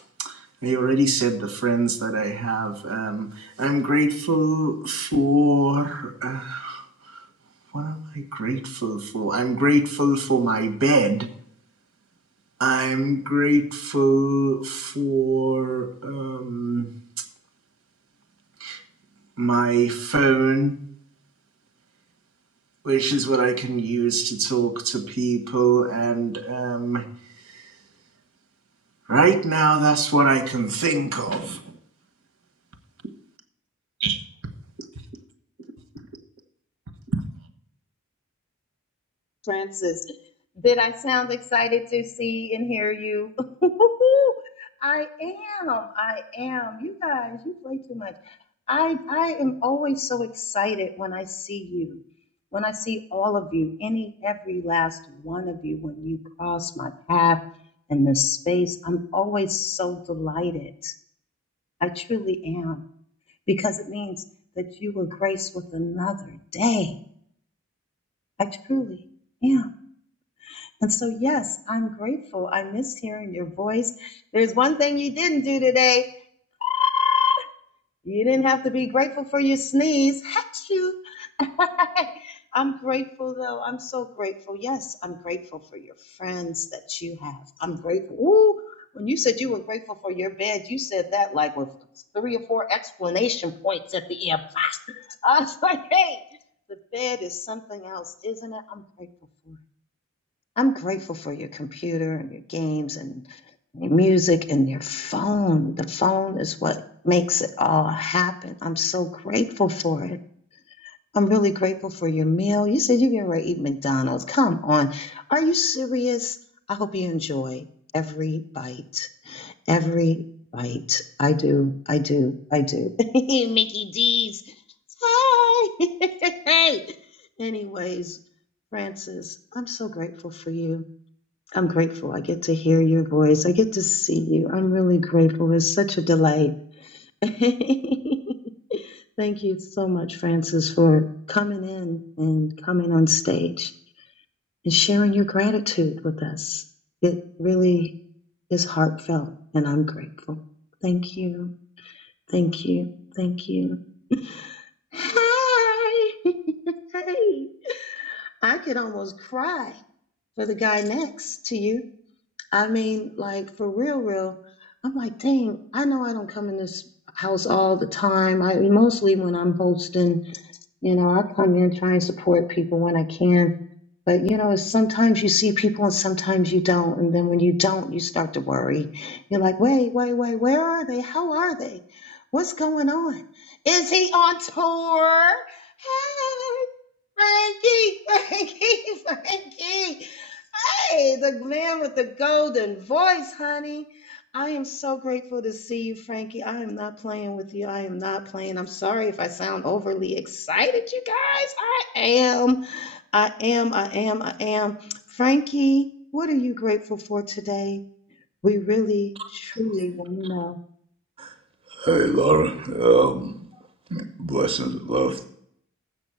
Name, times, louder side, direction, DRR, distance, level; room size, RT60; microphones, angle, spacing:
voice 1, 0.6-6.8 7.7-11.3 12.6-16.9 18.6-18.8 19.4-20.7 22.8-27.0 27.5-27.6 29.1-31.6 34.0-34.2 37.1-37.2, right 2 dB, 80° right, 8 dB, 1.2 m, -22 dB
voice 2, 39.5-40.2 40.6-43.3 43.6-44.3 44.6-48.3 48.7-52.0 52.5-57.4 57.9-60.9 61.8-62.8 63.5-64.2 64.6-67.0 68.4-69.0 69.4-69.7 70.4-76.0 76.6-77.5 78.1-85.8 86.2-91.7 92.1-95.0 95.2-96.2 96.9-99.1 99.5-99.6 100.6-103.2 103.7-110.2 111.1-116.4 116.7-117.6 117.9-120.2 120.5-124.4 125.0-127.0 127.4-128.2 128.7-130.8 131.5-136.5 136.8-138.4 138.7-143.7 144.6-146.6 147.0-147.9 148.5-150.4 150.8-151.5 151.8-152.0 152.3-152.9 153.2-153.8 154.1-154.6 154.9-156.3 156.7-159.8 160.4-161.8 162.5-164.3 164.6-166.8 167.2-170.4 170.8-173.5 174.1-183.2 183.5-186.7 187.2-204.7 205.1-205.9 206.1-207.8 208.4-210.6, left 3 dB, 30° left, 11 dB, 0.4 m, -23 dB
voice 3, 211.7-213.3 213.9-215.2, right 3 dB, 25° right, 9 dB, 0.7 m, -21 dB
7.8 x 6.1 x 7.7 m, 0.64 s
head